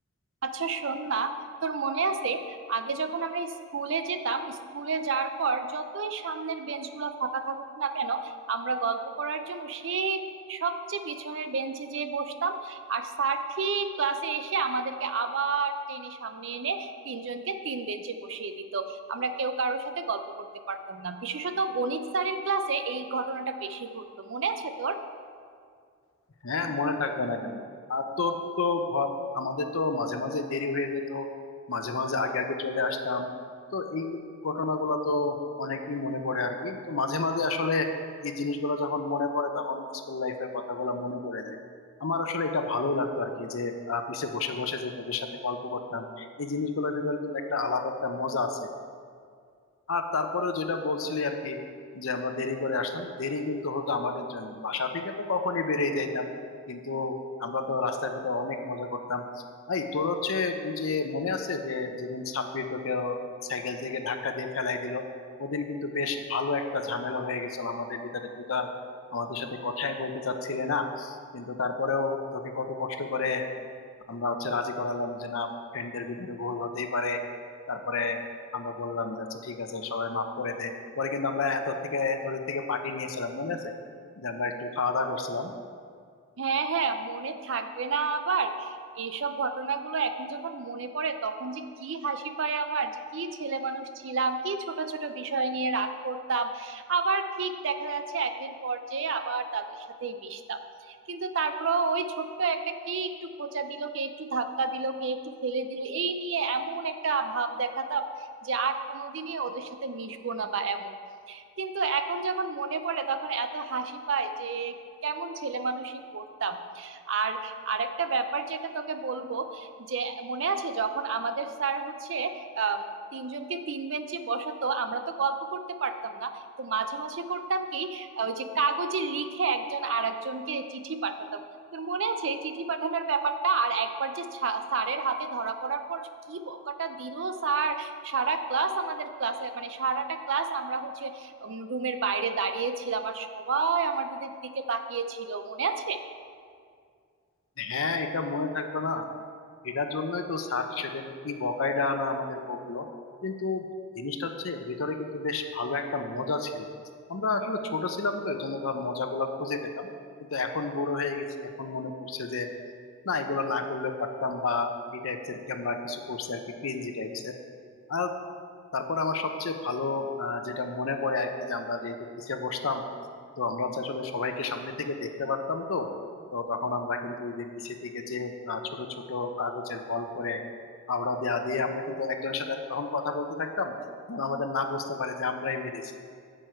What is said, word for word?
আচ্ছা শোন না, তোর মনে আছে আগে যখন আমরা স্কুলে যেতাম, স্কুলে যাওয়ার পর যতই সামনের বেঞ্চগুলো ফাঁকা থাকুক না কেন, আমরা গল্প করার জন্য সেই সবচেয়ে পিছনের বেঞ্চে যেয়ে বসতাম। আর স্যার ঠিক ক্লাসে এসে আমাদেরকে আবার টেনে সামনে এনে তিনজনকে তিন বেঞ্চে বসিয়ে দিত। আমরা কেউ কারোর সাথে গল্প করতে পারতাম না, বিশেষত গণিত স্যারের ক্লাসে এই ঘটনাটা বেশি ঘটতো। মনে আছে তোর? হ্যাঁ, মনে থাকবে না কেন? আর তোর তো ভাব, আমাদের তো মাঝে মাঝে দেরি হয়ে যেত, মাঝে মাঝে আগে আগে চলে আসতাম। তো এই ঘটনাগুলো তো অনেকই মনে পড়ে আর কি। তো মাঝে মাঝে আসলে এই জিনিসগুলো যখন মনে পড়ে তখন স্কুল লাইফের কথাগুলো মনে পড়ে যায়। আমার আসলে এটা ভালো লাগতো আর কি, যে আহ, পিছে বসে বসে যে তোদের সাথে গল্প করতাম, এই জিনিসগুলোর ভিতরে কিন্তু একটা আলাদা একটা মজা আছে। আর তারপরেও যেটা বলছিলি আর কি, যে আমরা দেরি করে আসলাম, দেরি কিন্তু হতো আমাদের জন্য। বাসা থেকে তো কখনই বেরিয়ে যাইতাম, কিন্তু আমরা তো রাস্তার ভিতরে অনেক মজা করতাম। এই তোর হচ্ছে যে মনে আছে যে যেদিন সাব্বির তোকে সাইকেল থেকে ধাক্কা দিয়ে ফেলাই দিল, ওদিন কিন্তু বেশ ভালো একটা ঝামেলা হয়ে গেছিল আমাদের ভিতরে। তুই তো আর আমাদের সাথে কথাই বলতে চাচ্ছিলে না, কিন্তু তারপরেও তোকে কত কষ্ট করে আমরা হচ্ছে রাজি করালাম যে না, ফ্রেন্ডদের ভিতরে ভুল হতেই পারে। তারপরে আমরা বললাম যে আচ্ছা ঠিক আছে, সবাই মাফ করে দে। পরে কিন্তু আমরা তোর থেকে তোদের থেকে পার্টি নিয়েছিলাম, মনে আছে? যে আমরা একটু খাওয়া দাওয়া করছিলাম। হ্যাঁ হ্যাঁ, মনে থাকবে না আবার? এইসব ঘটনাগুলো এখন যখন মনে পড়ে তখন যে কি হাসি পায় আমার, যে কি ছেলে মানুষ ছিলাম, কি ছোট ছোট বিষয় নিয়ে রাগ করতাম। আবার ঠিক দেখা যাচ্ছে একদিন পর্যায়ে আবার তাদের সাথেই মিশতাম। কিন্তু তারপরেও ওই ছোট্ট একটা কে একটু খোঁচা দিল, কে একটু ধাক্কা দিল, কে একটু ফেলে দিল, এই নিয়ে এমন একটা ভাব দেখাতাম যে আর কোনোদিনই ওদের সাথে মিশবো না বা এমন। কিন্তু এখন যখন মনে পড়ে তখন এত হাসি পায় যে কেমন ছেলে মানুষই করতাম। আর আরেকটা ব্যাপার যেটা তোকে বলবো, যে মনে আছে যখন আমাদের স্যার হচ্ছে আহ তিনজনকে তিন বেঞ্চে বসাতো, আমরা তো গল্প করতে পারতাম না। তো মাঝে মাঝে করতাম কি, ওই যে কাগজে লিখে একজন আর একজনকে চিঠি পাঠাতাম। তোর মনে আছে এই চিঠি পাঠানোর ব্যাপারটা? আর একবার যে ছা- স্যারের হাতে ধরা পড়ার পর কি বকাটা দিল স্যার! সারা ক্লাস আমাদের ক্লাসে, মানে সারাটা ক্লাস আমরা হচ্ছে রুমের বাইরে দাঁড়িয়েছিলাম আর সবাই আমাদের দিকে তাকিয়েছিল। মনে আছে? হ্যাঁ, এটা মনে থাকবে না? এটার জন্যই তো স্যার সেদিন কি বকাইডা না আমাদের বকলো। কিন্তু জিনিসটা হচ্ছে ভিতরে কিন্তু বেশ ভালো একটা মজা ছিল। আমরা আসলে ছোট ছিলাম তো, এই জন্য ধর মজাগুলো খুঁজে পেতাম। কিন্তু এখন বড় হয়ে গেছে, এখন মনে পড়ছে যে না, এগুলো না করলে পারতাম, বা এই টাইপসের আমরা কিছু করছি আর কি, ক্রিঞ্জি টাইপসের। আর তারপর আমার সবচেয়ে ভালো আহ, যেটা মনে পড়ে আর কি, যে আমরা যেহেতু পিছিয়ে বসতাম, তো আমরা হচ্ছে আসলে সবাইকে সামনে থেকে দেখতে পারতাম। তো তো তখন আমরা কিন্তু ওই যে নিচের দিকে যে আহ, ছোট ছোট কাগজের বল করে আওড়া দেওয়া দিয়ে আমরা কিন্তু একজনের সাথে তখন কথা বলতে থাকতাম, যেন আমাদের না বুঝতে পারে যে আমরাই মেরেছি।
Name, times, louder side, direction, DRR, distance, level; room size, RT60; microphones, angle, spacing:
voice 1, 0.4-1.3 1.6-25.0 86.4-100.6 100.9-110.9 111.3-114.7 115.0-131.4 131.7-146.0, right 4 dB, 65° right, 9 dB, 0.6 m, -30 dB
voice 2, 26.4-27.6 27.9-31.3 31.7-33.3 33.7-37.9 38.2-41.6 42.0-48.7 49.9-51.6 51.9-56.3 56.7-59.2 59.7-65.0 65.4-68.7 69.1-73.5 74.1-77.2 77.7-78.2 78.5-83.7 84.2-85.5 147.6-149.0 149.6-152.9 153.2-153.6 153.9-156.7 157.1-159.9 160.2-162.5 163.0-167.4 167.9-168.1 168.7-172.8 173.4-175.9 176.3-180.4 180.9-183.7 184.1-186.0, left 4 dB, 85° left, 7 dB, 0.7 m, -30 dB
9.7 x 7.7 x 4.5 m, 2.1 s
head